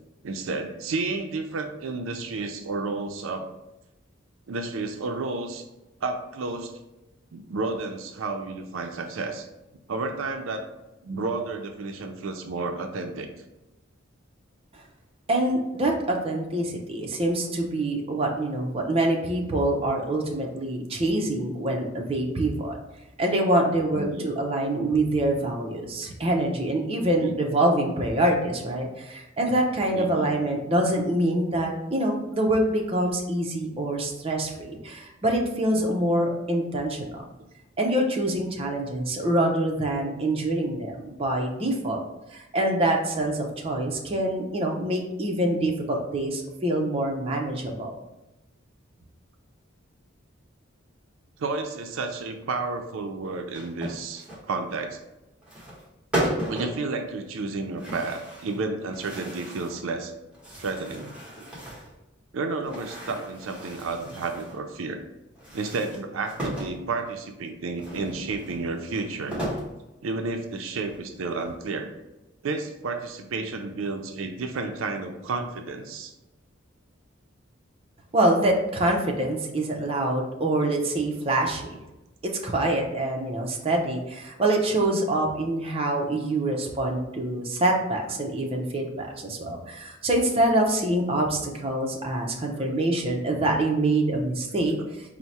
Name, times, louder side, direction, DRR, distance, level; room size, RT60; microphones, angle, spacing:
voice 1, 0.2-3.5 4.5-5.6 6.0-6.8 7.3-9.5 9.9-10.7 11.0-13.3 23.9-24.3 27.0-27.3 29.9-30.3 51.4-55.0 56.5-60.1 60.6-61.1 62.3-65.0 65.5-69.4 70.0-71.9 72.4-76.1 92.6-92.8 94.6-94.7, right 3 dB, 85° right, 5 dB, 0.4 m, -31 dB
voice 2, 15.3-22.8 23.2-37.3 37.8-42.0 42.3-48.0 78.1-81.7 82.2-95.2, right 1 dB, 30° right, 0 dB, 0.6 m, -25 dB
sound 1, 53.5-54.4 55.4-55.8 56.1-56.8 57.8-58.6 58.9-59.8 60.3-61.9 62.6-64.6 65.3-66.8 67.8-69.7 70.2-70.3 70.8-71.6, right 1 dB, 5° right, 1.0 m, -35 dB
4.5 x 2.1 x 4.1 m, 0.96 s
head